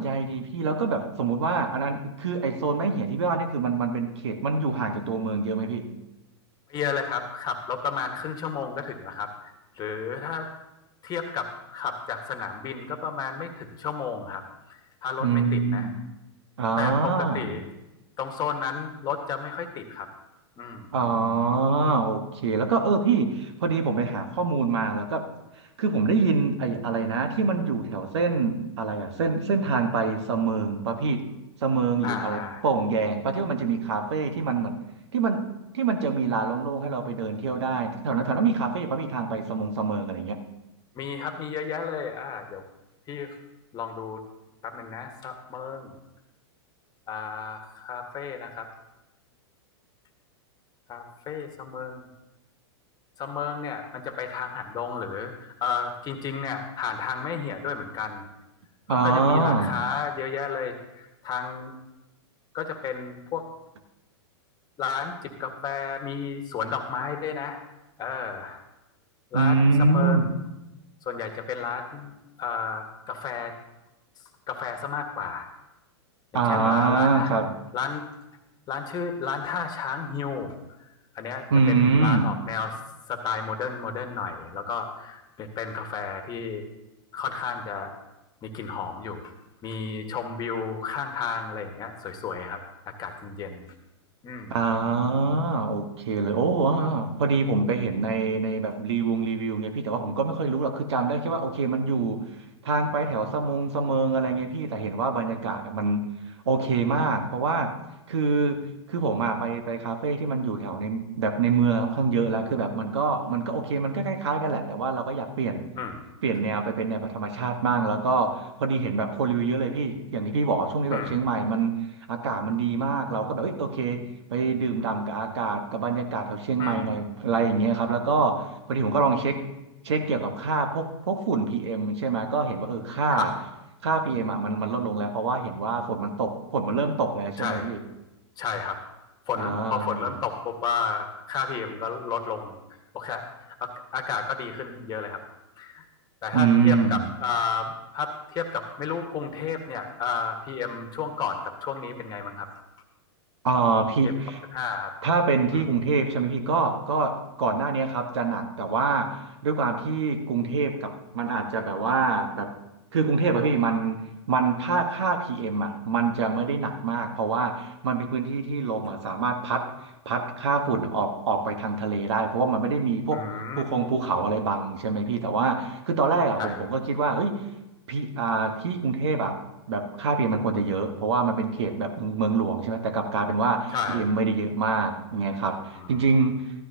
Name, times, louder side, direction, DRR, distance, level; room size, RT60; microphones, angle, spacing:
voice 1, 0.0-6.0 15.2-16.0 16.6-17.6 20.9-25.3 25.8-31.3 31.6-34.8 35.1-35.5 35.7-40.4 58.9-59.8 69.3-70.3 76.3-77.5 81.5-82.3 94.5-102.3 102.6-106.1 106.4-107.8 108.1-108.6 108.9-115.7 116.2-121.8 122.1-129.4 129.8-133.3 133.8-137.8 139.4-140.0 146.3-147.1 153.4-154.4 155.0-162.6 162.9-169.7 170.0-177.4 177.9-186.5, right 4 dB, 75° right, 8 dB, 1.2 m, -25 dB
voice 2, 6.7-9.3 9.8-10.5 11.0-14.4 14.7-15.9 16.8-17.6 18.2-20.1 20.6-20.9 32.0-32.6 40.9-42.6 43.1-43.4 43.7-44.2 44.6-46.0 47.1-48.7 50.9-52.1 53.2-58.3 58.9-61.7 62.5-63.5 64.8-67.6 68.0-68.6 69.3-70.4 71.0-73.5 74.5-75.5 76.3-77.3 77.7-78.0 78.7-80.5 81.1-82.8 83.1-86.6 87.1-87.9 88.4-89.3 89.6-93.7 94.2-94.6 115.8-116.0 120.9-121.2 126.6-127.0 133.1-133.3 137.4-137.7 138.4-138.8 139.3-142.6 142.9-143.2 143.6-145.2 145.6-145.8 146.2-152.5 154.0-154.1 154.5-154.9 155.5-155.7 173.1-173.6 176.4-176.6 183.7-184.1 185.7-186.3, left 6 dB, 30° left, 6 dB, 1.4 m, -32 dB
14.0 x 13.0 x 2.8 m, 0.95 s
hypercardioid pair, 115°, 14 cm